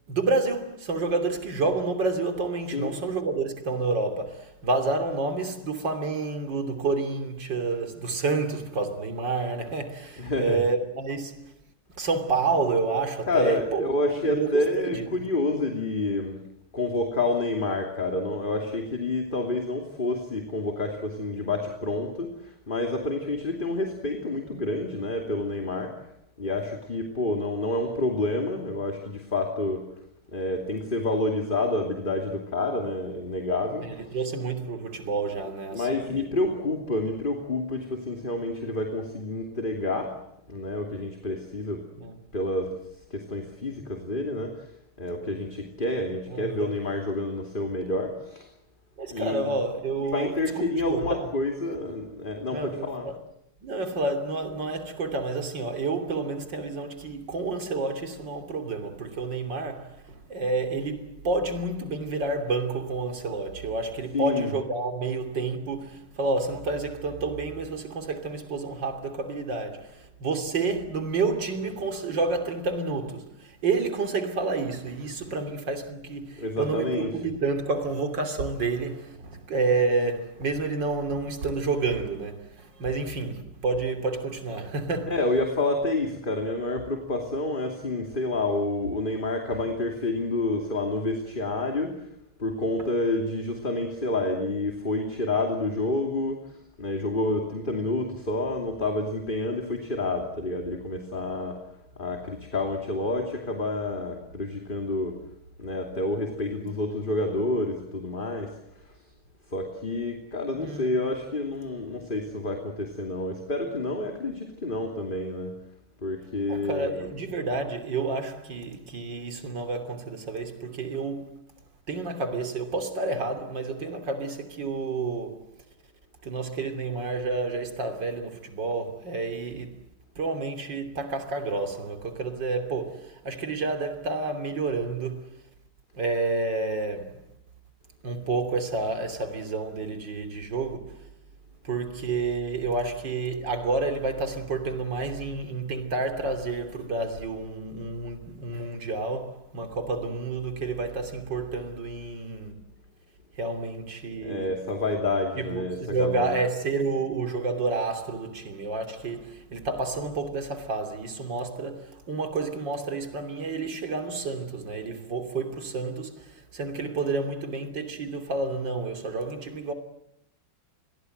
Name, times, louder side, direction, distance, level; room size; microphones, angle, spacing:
voice 1, 0.1-11.5 11.9-15.1 33.8-36.5 42.0-42.2 46.3-46.7 49.0-51.3 52.5-53.2 53.6-85.1 110.5-111.1 116.5-121.4 121.9-125.5 126.2-129.8 130.2-135.4 135.9-137.3 138.0-141.1 141.6-152.6 153.4-154.6 155.4-169.7, right 3 dB, 55° right, 3.7 m, -29 dB
voice 2, 10.2-10.6 13.3-16.4 16.7-26.0 26.4-29.9 30.3-34.0 35.7-40.2 40.5-41.9 42.3-42.8 43.1-44.7 45.0-48.5 49.1-49.5 50.1-53.1 64.1-64.5 76.4-77.1 85.1-92.0 92.4-96.4 96.8-101.6 102.0-105.2 105.6-108.6 109.5-115.6 116.0-117.1 154.2-156.3, left 2 dB, 25° left, 2.8 m, -28 dB
29.5 x 22.0 x 8.0 m
omnidirectional pair, 2.3 m